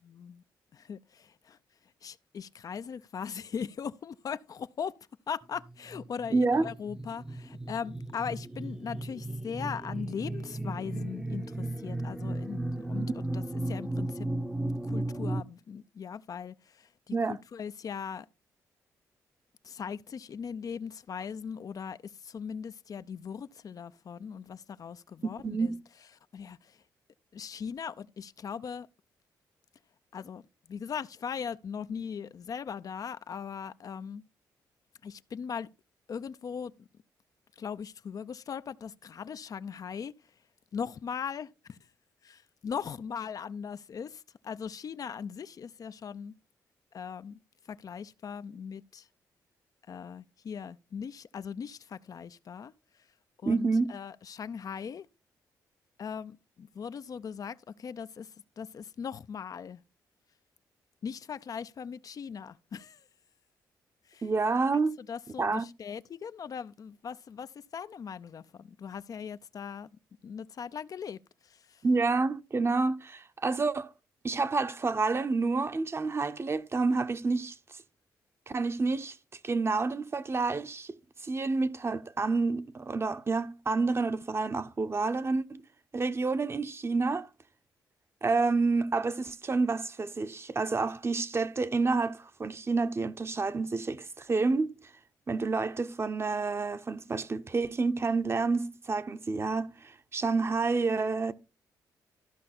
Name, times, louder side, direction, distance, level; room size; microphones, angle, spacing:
voice 1, 0.1-0.4 0.7-1.6 2.0-5.0 5.3-14.3 14.8-18.3 19.6-25.7 26.3-26.8 27.3-28.9 30.1-34.2 35.0-35.7 36.1-36.9 37.6-40.1 40.7-41.8 42.2-46.3 46.9-47.4 47.7-49.1 49.9-52.7 53.4-55.1 56.0-59.8 61.0-63.1 64.1-64.3 65.0-70.0 70.2-71.8, left 7 dB, 55° left, 0.6 m, -39 dB
sound 1, 5.6-15.4, right 1 dB, 10° right, 0.8 m, -35 dB
voice 2, 6.3-6.7 17.1-17.4 25.2-25.8 53.4-53.9 64.2-64.9 65.4-65.6 71.8-73.9 74.2-77.6 78.5-79.2 79.4-85.6 85.9-87.3 88.2-94.7 95.3-101.3, right 3 dB, 35° right, 1.0 m, -29 dB
14.0 x 5.4 x 4.3 m
supercardioid pair, 60°, 7 cm